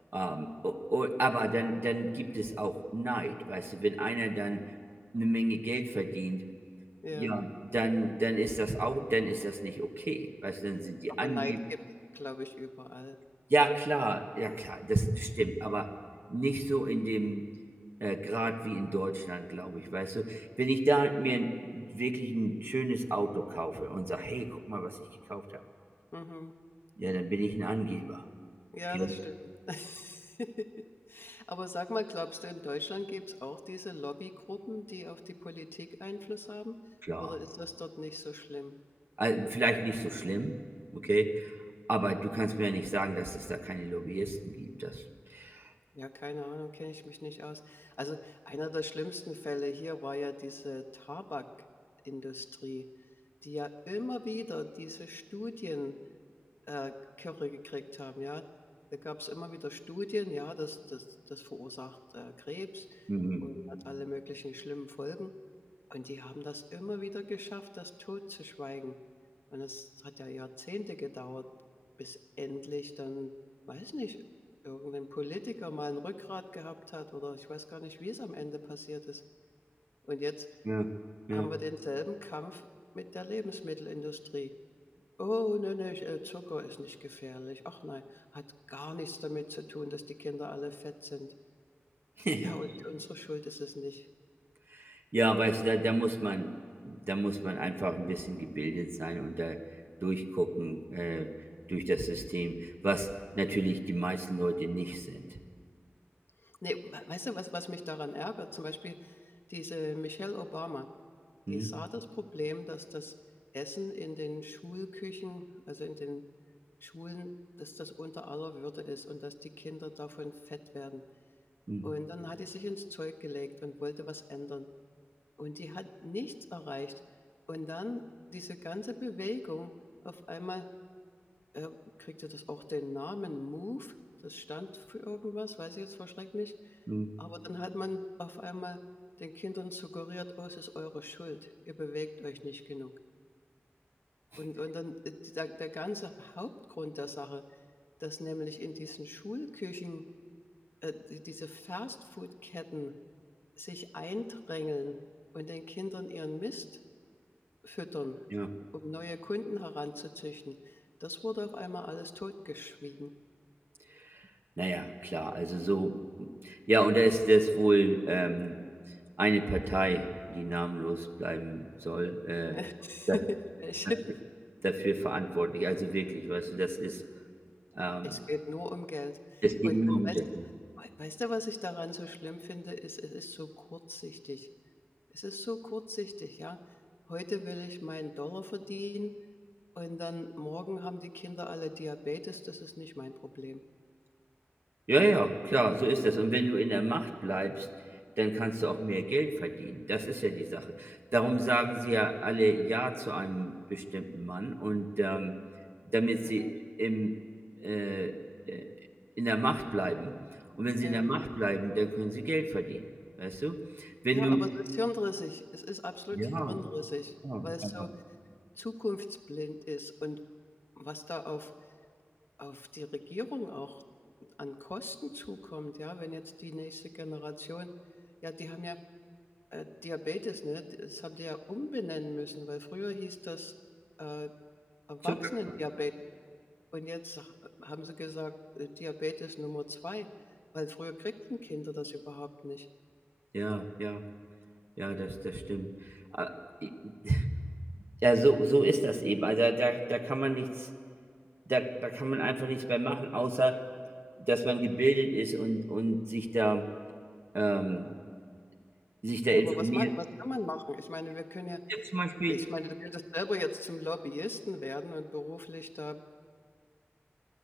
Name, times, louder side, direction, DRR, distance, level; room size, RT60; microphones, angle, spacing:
voice 1, 0.1-4.7 5.1-6.4 7.1-11.6 13.5-16.0 16.3-17.4 18.0-25.0 25.3-25.6 27.0-28.3 28.9-29.1 37.0-37.4 39.2-40.6 40.9-41.5 41.9-45.0 45.3-45.7 63.1-63.4 80.6-80.9 81.3-81.5 92.2-92.6 94.7-96.5 96.8-99.6 100.0-101.3 101.7-105.3 111.5-111.7 121.7-121.9 136.9-137.1 144.3-144.4 158.3-158.5 163.9-164.3 164.6-168.6 169.2-172.6 173.1-173.2 174.6-177.0 177.7-178.2 179.4-180.3 194.9-197.7 198.2-205.3 205.9-206.4 206.8-207.1 207.6-208.2 208.5-208.7 209.2-210.1 210.6-212.9 213.2-214.4 216.1-216.6 217.2-217.9 235.0-235.2 243.3-244.0 244.8-247.2 248.0-250.7 251.5-253.7 254.3-256.7 257.3-257.9 259.0-259.9 261.7-262.4, right 2 dB, 55° right, 4 dB, 1.4 m, -30 dB
voice 2, 7.0-7.4 11.1-11.8 12.1-13.2 26.1-26.5 28.7-36.8 37.2-38.8 45.9-51.5 52.0-52.8 53.4-55.9 56.7-58.5 58.9-63.1 63.4-65.3 65.9-69.0 69.5-71.5 72.0-73.3 73.7-74.2 74.6-79.2 80.0-80.5 81.3-82.7 82.9-84.5 85.2-91.3 92.4-94.1 106.4-110.9 111.5-113.1 113.5-116.2 116.8-117.3 117.6-121.0 121.8-124.7 125.4-127.0 127.5-128.0 128.3-129.7 130.0-130.7 131.5-133.9 134.2-136.8 137.2-138.8 139.2-142.9 144.4-147.4 148.0-150.0 150.8-152.9 153.6-155.0 155.3-156.7 157.6-158.2 158.8-163.1 172.5-173.2 173.6-174.0 178.0-180.2 180.8-184.5 185.1-186.6 187.1-189.1 189.7-193.6 206.4-206.5 210.8-211.2 214.1-217.1 217.4-217.9 218.5-220.2 220.8-221.5 222.4-223.8 224.2-227.7 228.2-228.8 229.5-233.5 234.0-234.3 234.9-235.9 236.7-237.3 237.6-240.1 240.5-242.7 259.3-261.6 262.3-266.1, left 2 dB, 55° left, 4 dB, 1.2 m, -39 dB
26.5 x 12.5 x 8.3 m, 2.1 s
wide cardioid pair, 55°, 4 cm